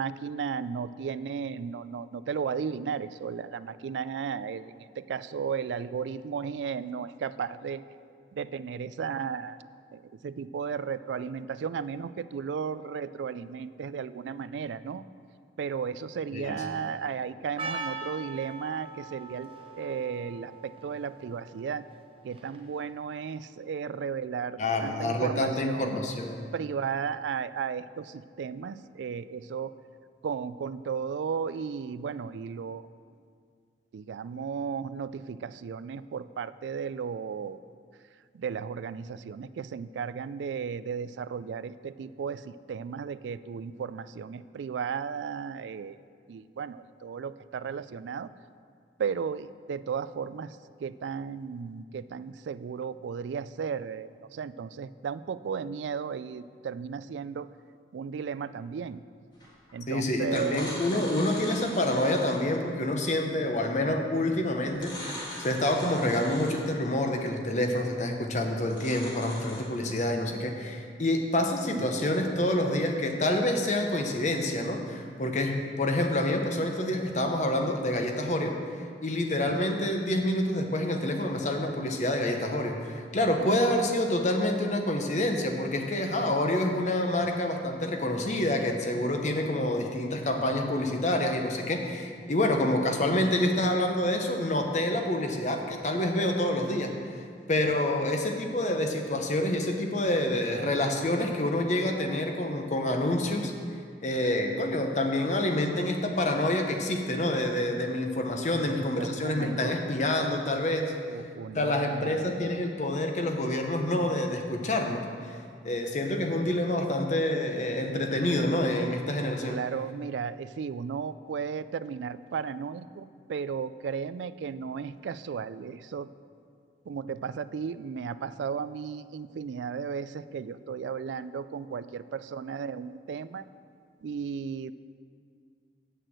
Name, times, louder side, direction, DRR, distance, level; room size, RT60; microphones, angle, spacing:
voice 1, 0.0-7.8 8.3-9.6 9.9-15.0 15.6-19.5 19.8-21.8 22.2-25.9 26.5-29.7 30.2-32.8 33.9-37.6 38.3-46.0 46.3-48.3 49.0-57.5 57.9-59.0 59.7-61.0 71.7-71.9 79.4-79.6 83.4-83.5 87.2-87.3 100.5-100.7 108.5-109.7 111.1-112.7 114.0-114.1 117.9-118.3 119.5-126.1 126.9-133.5 134.0-134.7, right 6 dB, 90° right, 15 dB, 0.3 m, -35 dB
Percussion, 17.6-22.8, right 3 dB, 30° right, 0.7 m, -41 dB
voice 2, 24.6-26.5 59.9-78.6 79.0-97.2 97.5-103.5 104.0-110.9 111.5-115.4 115.6-119.6, left 1 dB, 40° left, 4 dB, 0.9 m, -27 dB
sound 1, 59.4-59.7 60.3-62.5 64.7-66.8 68.6-69.6, left 1 dB, 25° left, 1.8 m, -41 dB
7.9 x 6.6 x 7.6 m, 2.2 s
head